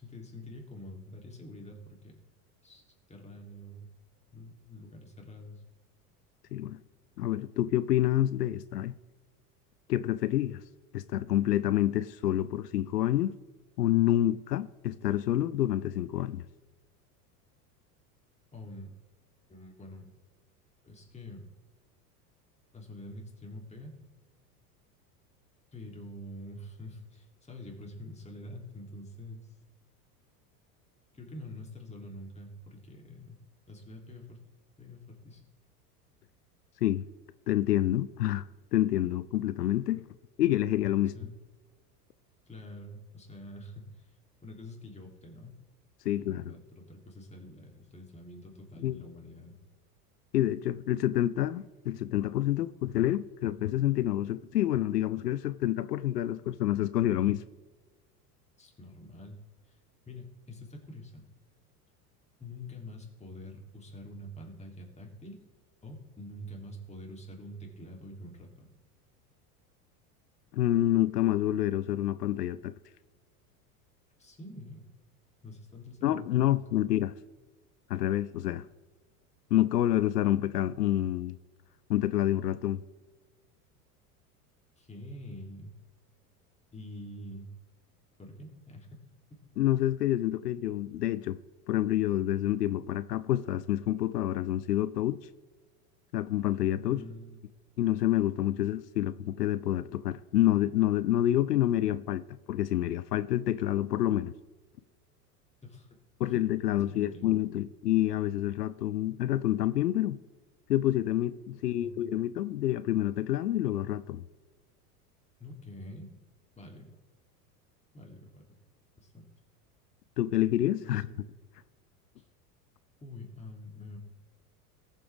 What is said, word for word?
Se sentiría como daría seguridad porque es subterráneo, lugares cerrados. Sí, bueno. A ver, ¿tú qué opinas de esta, eh? ¿Qué preferirías? ¿Estar completamente solo por cinco años o nunca estar solo durante cinco años? Um, um, bueno, es que la soledad en extremo pega, pero, ¿sabes? Yo prefiero mi soledad, entonces creo que no, no estar solo nunca, porque la soledad pega fuerte, pega fuertísimo. Sí, te entiendo. Te entiendo completamente. Y yo elegiría lo mismo. Sí, claro, o sea, una cosa es que yo opte, ¿no? Sí, claro. ¿Verdad? Pero otra cosa es el, el aislamiento total de Y, la humanidad. y de hecho, el setenta el setenta por ciento que leo, creo que sesenta y nueve por ciento. Sí, bueno, digamos que el setenta por ciento de las personas escogió lo mismo. Es normal. Mira, esta está curiosa. Nunca más poder usar una pantalla táctil o nunca más poder usar un teclado y un ratón. Mm, Nunca más volver a usar una pantalla táctil. Sí, nos están No, descartando. no, mentiras. Al revés, o sea, nunca volver a usar un, peca- un, un teclado y un ratón. ¿Qué? ¿Y por qué? No sé, es que yo siento que yo, de hecho, por ejemplo, yo desde un tiempo para acá, pues todas mis computadoras han sido touch, o sea, con pantalla touch, Mm, y no sé, me gusta mucho ese estilo, como que de poder tocar. No, de- no, de- no digo que no me haría falta, porque sí me haría falta el teclado por lo menos, porque el teclado sí es muy entiendo. útil, y a veces el ratón, el ratón también, pero si pusiera mi, si tuviera mi top, diría primero teclado y luego ratón. Ok, válido, válido, válido. Bastante. ¿Tú qué elegirías? Uy, ah, me-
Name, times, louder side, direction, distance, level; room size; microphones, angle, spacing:
voice 1, 0.0-2.1 2.6-2.8 3.1-3.9 4.3-5.6 18.5-18.9 19.5-20.1 20.8-21.4 22.7-23.9 25.7-29.5 31.1-33.4 33.7-34.4 34.8-35.4 41.0-41.4 42.5-44.1 44.4-45.6 46.2-49.5 58.6-59.4 59.6-59.8 60.1-61.3 62.4-65.4 65.8-68.7 74.2-74.9 75.4-76.3 84.8-85.7 86.7-87.5 88.2-89.1 96.8-97.4 105.6-105.9 106.3-106.4 106.7-107.3 111.7-112.1 115.4-116.1 116.6-117.0 117.9-118.4 119.0-119.2 120.8-121.3 123.0-124.0, left 1 dB, 15° left, 3.0 m, -46 dB
voice 2, 7.2-8.9 9.9-10.6 10.9-13.4 13.8-16.4 36.8-37.0 37.5-38.4 38.7-40.0 40.4-41.1 46.1-46.5 48.8-49.0 50.3-57.4 70.5-72.7 76.0-77.1 77.9-78.7 79.5-81.4 81.9-82.8 89.6-91.4 91.7-95.2 96.1-97.0 97.8-104.3 106.2-110.2 110.7-114.2 120.2-121.0, left 13 dB, 85° left, 0.6 m, -28 dB
19.5 x 7.5 x 3.5 m
hypercardioid pair, 85°, 46 cm